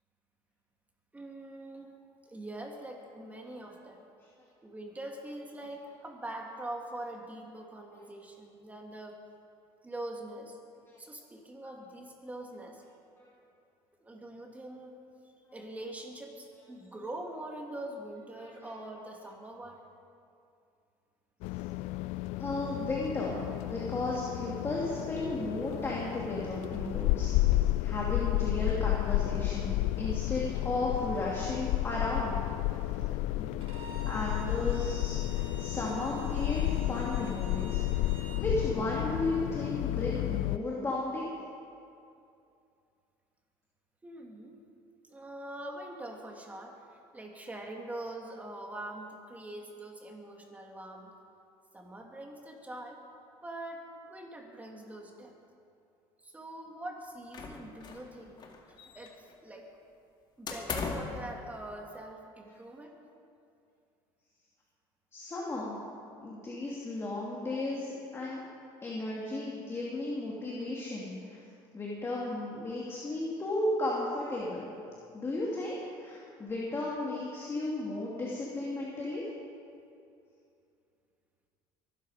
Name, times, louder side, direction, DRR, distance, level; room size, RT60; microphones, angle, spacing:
voice 1, 1.1-4.0 4.6-9.2 9.8-10.6 11.0-12.8 14.0-15.0 15.5-19.8 44.0-44.6 45.1-51.1 51.7-53.0 53.4-55.3 56.2-58.4 58.7-59.7 60.4-63.0, right 1 dB, 10° right, 1 dB, 2.5 m, -43 dB
voice 2, 18.4-18.7 22.4-32.4 33.1-33.6 34.1-38.0 38.4-41.2 65.1-65.8 66.2-68.4 68.8-71.4 71.7-74.7 75.1-79.2, left 2 dB, 20° left, -5 dB, 2.7 m, -34 dB
sound 1, 21.4-40.6, left 16 dB, 75° left, 0.5 m, -32 dB
Bowed string instrument, 33.6-38.5, right 4 dB, 55° right, 3.3 m, -49 dB
sound 2, 57.3-58.1 58.4-59.3 60.5-61.2, left 5 dB, 35° left, 2.2 m, -38 dB
22.5 x 12.5 x 5.0 m, 2.5 s
cardioid pair, 130°, 12 cm